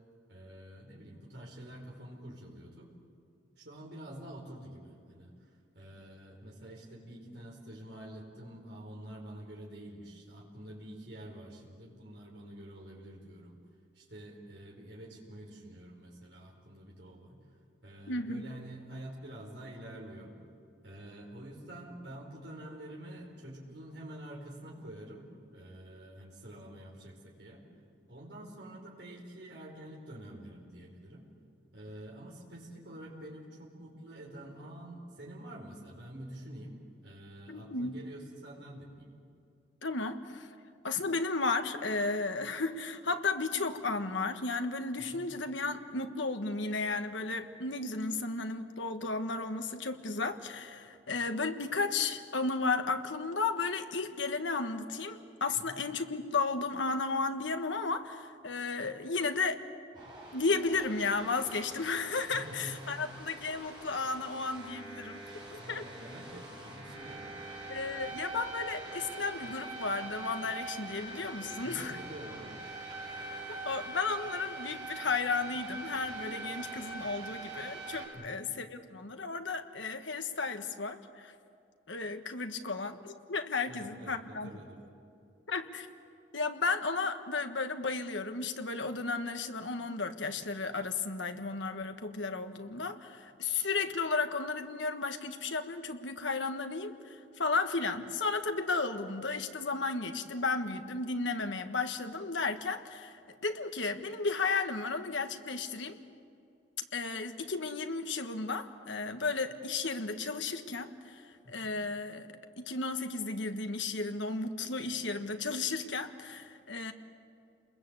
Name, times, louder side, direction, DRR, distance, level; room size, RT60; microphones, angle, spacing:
voice 1, 0.3-2.9 3.6-5.5 5.7-13.6 13.9-17.4 17.8-20.3 20.8-25.2 25.5-27.7 28.1-31.2 31.7-39.1 45.0-45.3 55.5-55.8 62.3-62.9 65.5-67.3 71.6-72.5 78.1-78.4 83.7-84.8 111.4-111.7, right 1 dB, 65° right, -3 dB, 4.9 m, -47 dB
voice 2, 18.1-18.4 37.5-37.9 39.8-40.5 40.8-59.6 60.3-65.2 65.5-65.8 67.7-72.0 73.5-81.3 81.9-84.5 85.5-85.9 86.3-103.1 103.4-106.0 106.9-116.9, left 4 dB, 80° left, 7 dB, 1.5 m, -34 dB
sound 1, 59.9-78.1, right 2 dB, 25° right, 6.6 m, -43 dB
30.0 x 21.0 x 8.3 m, 2.5 s
head